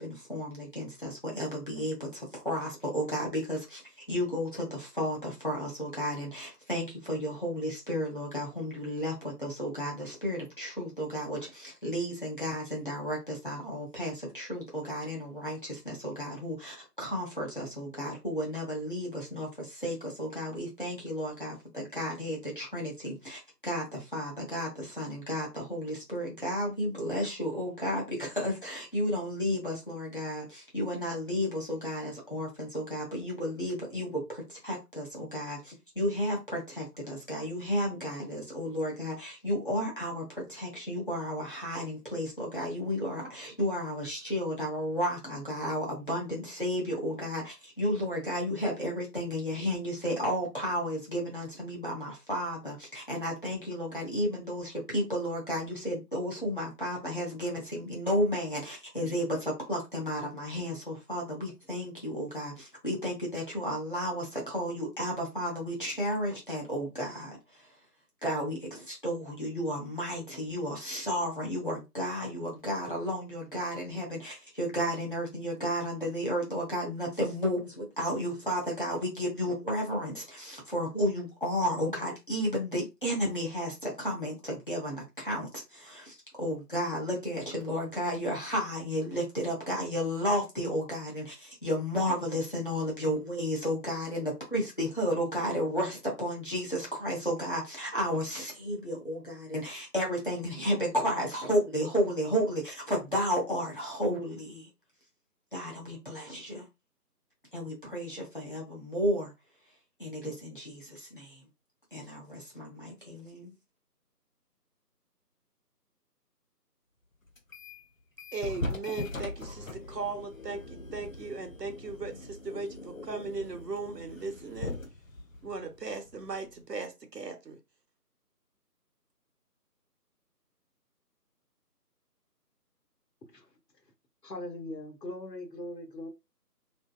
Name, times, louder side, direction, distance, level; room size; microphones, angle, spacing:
voice 1, 0.0-67.7 68.2-104.7 105.5-106.7 107.5-109.3 110.0-111.4 111.9-113.5, equal, 30° left, 0.9 m, -33 dB
sound 1, 117.4-117.9 118.2-126.6, left 2 dB, 55° left, 0.5 m, -40 dB
voice 2, 118.3-124.8 125.4-127.6, right 4 dB, 75° right, 0.8 m, -38 dB
voice 3, 134.2-136.1, left 1 dB, 80° left, 0.9 m, -40 dB
2.6 x 2.2 x 2.3 m
figure-of-eight pair, 165°, 49 cm